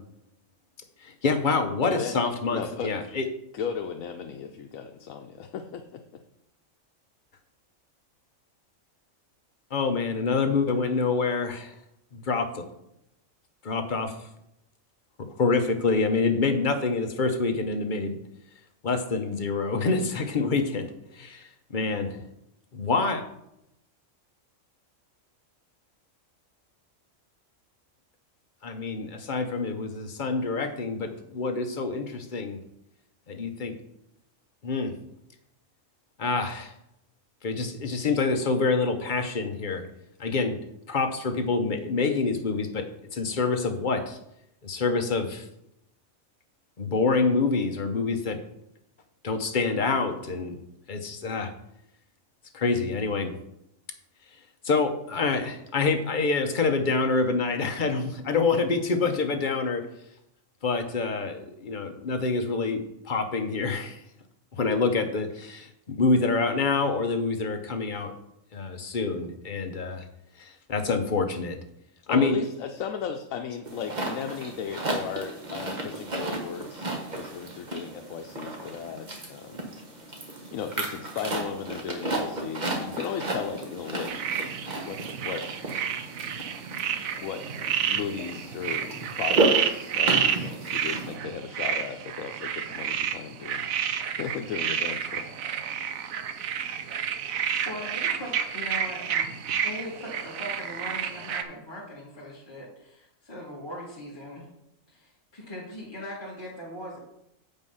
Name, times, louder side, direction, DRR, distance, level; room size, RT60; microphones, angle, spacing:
voice 1, 1.0-3.2 9.7-11.7 12.1-12.6 13.6-14.1 15.2-18.2 18.8-20.9 21.1-22.2 22.7-23.2 28.6-32.6 33.3-33.7 34.6-34.9 36.2-36.7 37.4-39.9 40.2-40.6 40.9-42.8 43.1-44.2 44.6-45.5 46.8-48.4 49.2-50.6 50.9-51.5 52.5-53.4 54.6-59.8 60.6-64.0 64.5-68.1 68.5-70.0 70.4-71.6 72.1-72.4, left 4 dB, 40° left, 5 dB, 0.9 m, -26 dB
voice 2, 1.8-2.2 2.5-2.9 3.5-6.0 72.1-79.6 80.5-84.1 84.8-85.4 86.9-87.4 87.7-95.3, left 7 dB, 85° left, 5 dB, 1.0 m, -36 dB
Chips Eating Crunching Binaural Sounds, 73.6-91.2, right 2 dB, 35° right, 1.3 m, -33 dB
sound 1, 84.1-101.4, right 8 dB, 90° right, 1.1 m, -30 dB
voice 3, 97.4-99.3 99.6-104.5 104.9-107.0, left 1 dB, 20° left, -6 dB, 1.9 m, -40 dB
7.4 x 5.4 x 5.5 m, 0.80 s
omnidirectional pair, 1.4 m